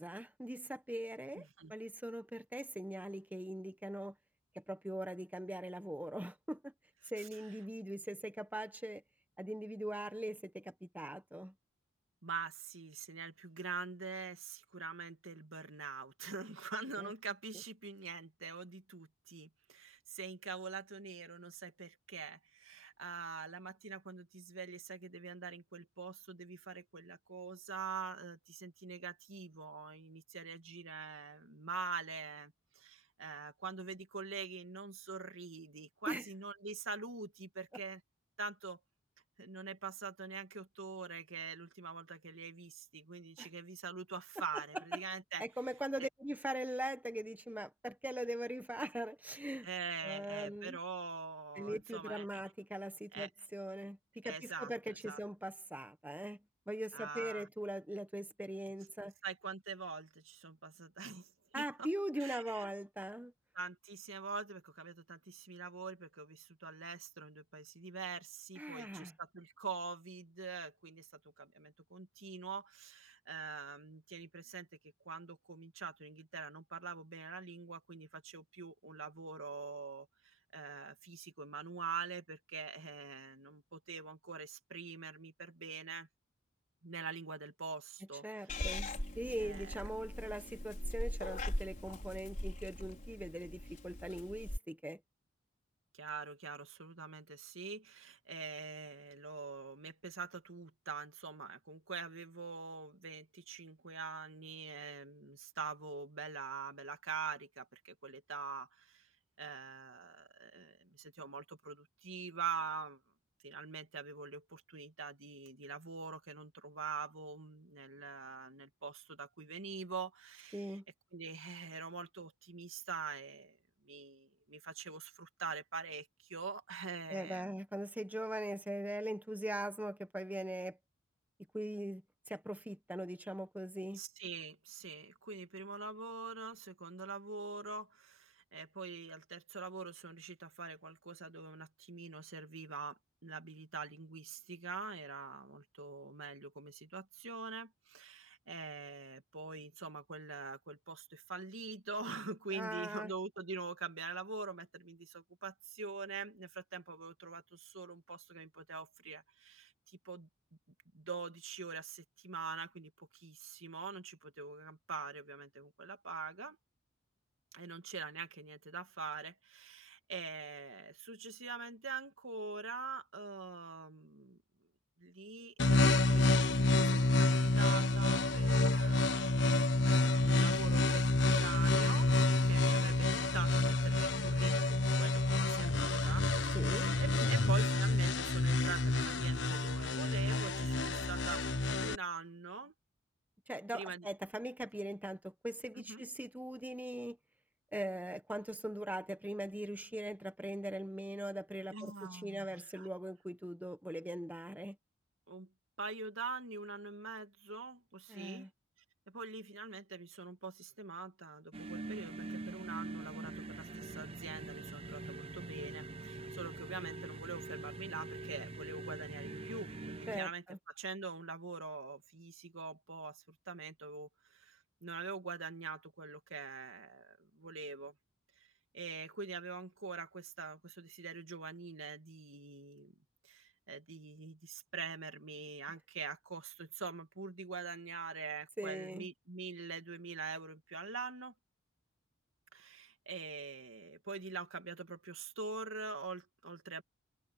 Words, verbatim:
Di sapere Mh-mh. quali sono per te i segnali che indicano che è proprio ora di cambiare lavoro. Se li individui, se sei capace ad individuarli e se t'è capitato. Ma sì, il segnale più grande è sicuramente il burnout, quando Eh, non sì. capisci più niente o di tutti. Sei incavolato nero, non sai perché. Uhm, la mattina quando ti svegli e sai che devi andare in quel posto, devi fare quella cosa, uhm, ti senti negativo, inizi a reagire male. Ehm, quando vedi i colleghi non sorridi, quasi non li saluti perché tanto non è passato neanche otto ore che è l'ultima volta che li hai visti, quindi dici: "Che vi saluto a fare?" Praticamente È come quando e devi rifare il letto che dici: "Ma perché lo devo rifare?" Eh, eh, Ehm, e lì però è più insomma è drammatica la è situazione. Ti capisco esatto, perché ci esa son passata, eh. Voglio sapere Ah. tu la la tua S esperienza. sai quante volte ci son passata Ah, anch'io. più di una volta? Tantissime volte perché ho cambiato tantissimi lavori, perché ho vissuto all'estero in due paesi diversi, poi c'è Ah. stato il Covid, quindi è stato un cambiamento continuo. Ehm, tieni presente che quando ho cominciato in Inghilterra non parlavo bene la lingua, quindi facevo più un lavoro, ehm, fisico e manuale perché, eh, non potevo ancora esprimermi per bene nella lingua del Eh posto. certo. Sì, Eh diciamo oltre la situazione c'eran tutte le componenti più aggiuntive delle difficoltà linguistiche. Chiaro, chiaro, assolutamente sì. Ehm, l'ho mi è pesata tutta, insomma, comunque avevo venticinque anni, ehm, stavo bella bella carica perché a quell'età, ehm, mi sentivo molto produttiva, finalmente avevo le opportunità di di lavoro che non trovavo, mhmm, nel nel posto da cui venivo Sì. e quindi, eh, ero molto ottimista e mi mi facevo sfruttare parecchio, Eh ehm beh, quando sei giovane se è l'entusiasmo che poi viene di cui si approfittano, diciamo così. Sì, sì. Quindi primo lavoro, secondo lavoro e poi al terzo lavoro son riuscita a fare qualcosa dove un attimino serviva l'abilità linguistica, era molto meglio come situazione. Ehm, poi insomma quel quel posto è fallito, quindi ho Ah. dovuto di nuovo cambiare lavoro, mettermi in disoccupazione. Nel frattempo avevo trovato solo un posto che mi poteva offrire tipo d dodici ore a settimana, quindi pochissimo, non ci potevo campare ovviamente con quella paga e non c'era neanche niente da fare. Ehm, successivamente ancora, uhm, lì, ehm, mi son candidata per, ehm, un lavoro temporaneo che mi avrebbe aiutato a mettermi in curriculum quello che facendo ora Sì. e e poi finalmente sono entrata nell'ambiente dove volevo e ci sono stata un anno ceh do prima di aspetta fammi capire intanto, queste Mh-mh. vicissitudini, ehm, quanto son durate prima di riuscire a intraprendere almeno ad aprire la porticina verso il luogo in cui tu do volevi andare? Un paio d'anni, un anno e mezzo, così. Eh. E poi lì finalmente mi sono un po' sistemata dopo quel periodo, perché per un anno ho lavorato per la stessa azienda, mi sono trovata molto bene, solo che ovviamente non volevo fermarmi là perché volevo guadagnare di più. Chiaramente Certo. facendo un lavoro fisico un po' a sfruttamento avevo non avevo guadagnato quello che volevo. E quindi avevo ancora questa questo desiderio giovanile di ehm, di di spremermi anche a costo insomma, pur di guadagnare quel Sì. mi mille, duemila euro in più all'anno. E poi di là ho cambiato proprio store, ol oltre a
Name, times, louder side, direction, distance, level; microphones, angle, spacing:
voice 1, 0.0-4.1 4.5-6.7 7.1-9.0 9.4-11.5 17.0-17.1 36.1-36.2 43.4-43.5 45.4-49.7 50.0-50.8 51.6-56.4 56.7-59.1 61.5-63.3 68.6-69.1 88.2-88.9 89.1-95.0 120.5-120.8 127.1-130.8 131.5-132.0 132.3-134.0 152.5-153.1 186.5-186.9 193.5-197.2 197.7-204.8 208.1-208.5 220.1-220.6 238.6-239.1, right 1 dB, 10° right, 1.3 m, -41 dB
voice 2, 1.3-1.7 7.2-7.5 12.2-38.0 38.4-38.8 39.4-45.4 46.0-46.1 49.6-52.4 53.1-53.3 54.2-55.2 56.9-57.5 59.2-61.9 62.2-62.7 63.5-71.1 71.4-74.7 75.1-86.1 86.8-88.2 88.5-88.7 89.4-89.8 95.9-109.1 109.4-113.0 113.4-120.8 121.1-123.6 123.8-127.6 133.9-160.3 160.9-166.6 167.5-174.4 175.0-182.1 182.4-186.7 187.0-191.4 191.8-192.7 193.7-194.1 195.8-196.0 201.7-202.9 205.3-205.5 205.8-208.5 209.1-219.7 220.0-227.9 228.4-228.5 228.7-232.9 233.2-241.3 242.5-246.8, right 4 dB, 90° right, 2.2 m, -44 dB
Purr / Meow, 88.5-94.6, left 1 dB, 40° left, 5.6 m, -40 dB
sound 1, 175.6-191.9, left 2 dB, 60° left, 1.2 m, -29 dB
sound 2, 211.5-220.2, right 2 dB, 30° right, 0.7 m, -44 dB
head